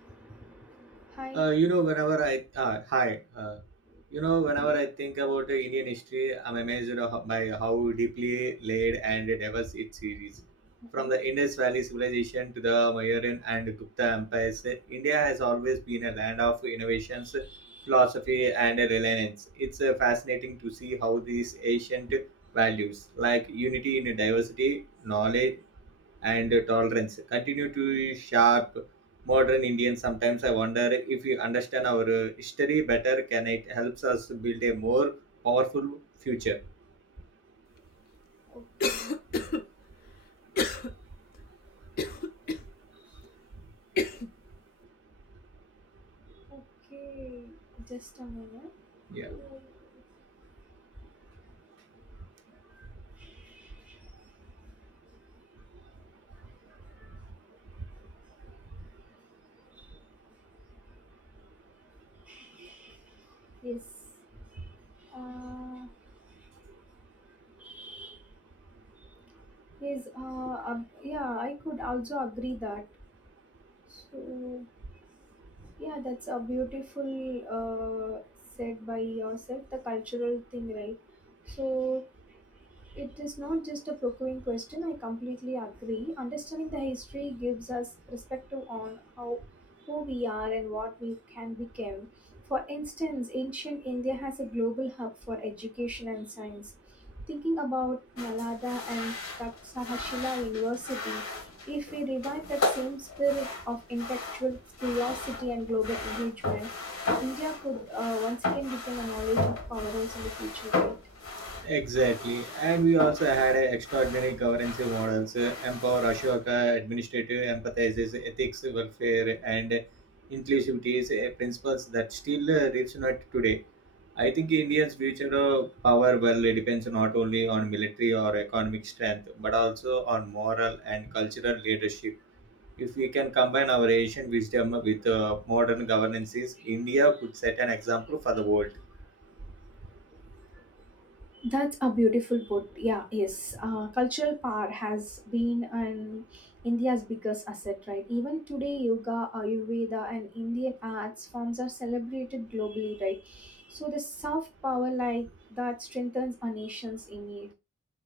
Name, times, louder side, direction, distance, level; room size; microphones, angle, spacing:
voice 1, 0.0-1.4 4.6-4.8 11.0-11.2 17.2-17.9 22.1-22.2 38.5-39.1 46.5-46.6 46.9-47.5 47.9-48.7 49.2-49.6 53.2-53.3 62.3-62.9 63.6-63.8 65.1-65.9 67.6-68.2 69.8-72.8 73.9-74.6 75.8-78.2 78.6-80.9 81.5-82.0 83.0-89.4 89.9-92.1 92.5-96.6 97.3-101.2 101.7-106.7 107.0-110.9 141.4-157.5, equal, 5° right, 0.6 m, -33 dB
voice 2, 1.3-3.6 4.1-10.3 10.9-17.4 17.9-22.2 22.5-25.6 26.2-28.7 29.3-35.1 35.4-36.0 36.3-36.6 49.1-49.3 111.6-119.8 120.3-123.6 124.2-132.1 132.8-138.7, right 3 dB, 55° right, 0.4 m, -27 dB
Cough, 38.8-39.6 40.6-40.9 41.3-41.4 42.0-42.6 43.2-43.3 44.0-44.3, left 3 dB, 45° left, 0.4 m, -30 dB
sound 1, 98.2-116.5, left 2 dB, 90° left, 1.1 m, -35 dB
3.8 x 3.2 x 2.2 m
head